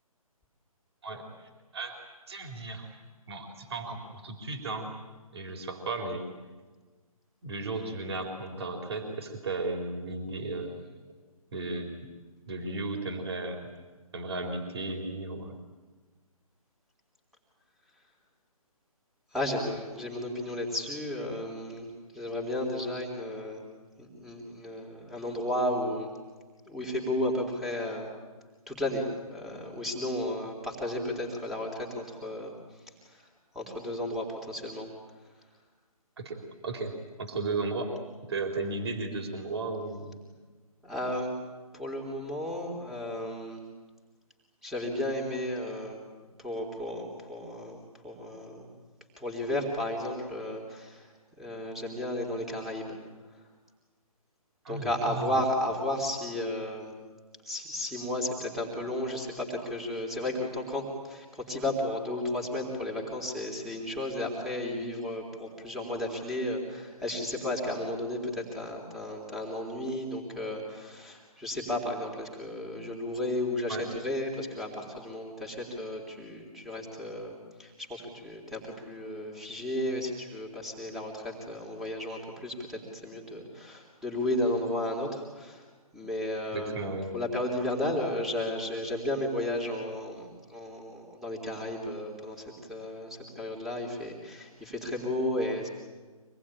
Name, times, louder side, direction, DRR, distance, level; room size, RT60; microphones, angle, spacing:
voice 1, 2.3-2.9 3.3-4.9 5.3-6.2 7.4-10.8 11.5-12.1 12.5-13.7 14.1-15.6 36.2-36.9 37.2-38.0 38.3-40.2 54.6-55.3 73.7-73.9 86.5-87.1, right 3 dB, 45° right, 4 dB, 4.1 m, -35 dB
voice 2, 19.3-21.9 22.1-23.6 24.0-26.1 26.7-28.1 28.7-32.5 33.1-33.3 33.5-34.9 40.8-41.3 41.7-43.6 44.6-46.0 46.4-48.7 49.2-53.0 54.7-56.9 57.4-85.7 85.9-86.7 87.1-95.7, left 1 dB, ahead, 0 dB, 3.7 m, -33 dB
26.0 x 19.5 x 10.0 m, 1.3 s
figure-of-eight pair, 145°, 19 cm